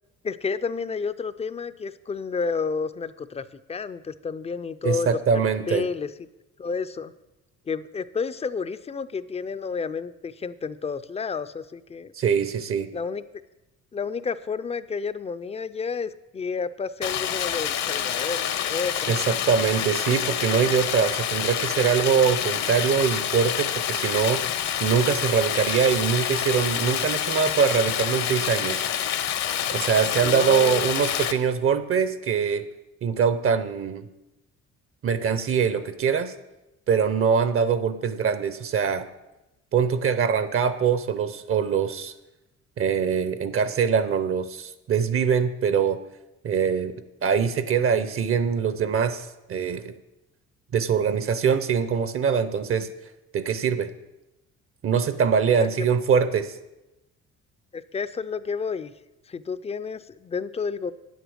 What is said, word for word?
Es que también hay otro tema que es con los narcotraficantes también y todos los Exactamente. carteles y todo eso. Que estoy segurísimo que tienen obviamente gente en todos lados, así que Sí, sí, la sí. única, la única forma que haya armonía ya es que pase algo como lo del Salvador, no hay otra. Exactamente, sí, porque no hay de otra. O sea, tendría que ser algo autoritario y fuerte, porque si no, nunca se erradicaría y nunca hicieron, nunca han hecho nada para erradicarlo en seis años. O sea, se han dado No, unos pequeños golpes que incautan mercancía y lo que quieras, pero no han dado golpes grandes. O sea, pon tú que agarran capos o los, o los eh, encarcelan o los desviven, pero eh, ahí se queda y siguen los demás eh, de su organización, siguen como si nada. Entonces, ¿de qué sirve? No se tambalean, es que siguen fuertes. Es que eso es lo que voy. Si tú tienes dentro del gobierno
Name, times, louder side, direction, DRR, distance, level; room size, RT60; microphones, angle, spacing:
voice 1, 0.2-5.4 5.7-6.1 6.6-7.1 7.7-12.1 12.9-13.2 13.9-19.4 30.2-30.9 55.6-55.7 57.7-58.9 59.3-60.9, left 5 dB, 20° left, 14 dB, 0.4 m, -31 dB
voice 2, 4.8-5.8 12.1-12.9 19.1-24.4 24.8-28.8 29.7-32.7 33.0-34.1 35.0-36.3 36.9-39.1 39.7-42.1 42.8-46.0 46.4-49.9 50.7-52.9 53.3-53.9 54.8-56.5, right 6 dB, 50° right, 12 dB, 0.7 m, -23 dB
Stream, 17.0-31.3, left 9 dB, 65° left, 0.9 m, -27 dB
9.2 x 8.2 x 6.3 m, 0.97 s
cardioid pair, 115°, 30 cm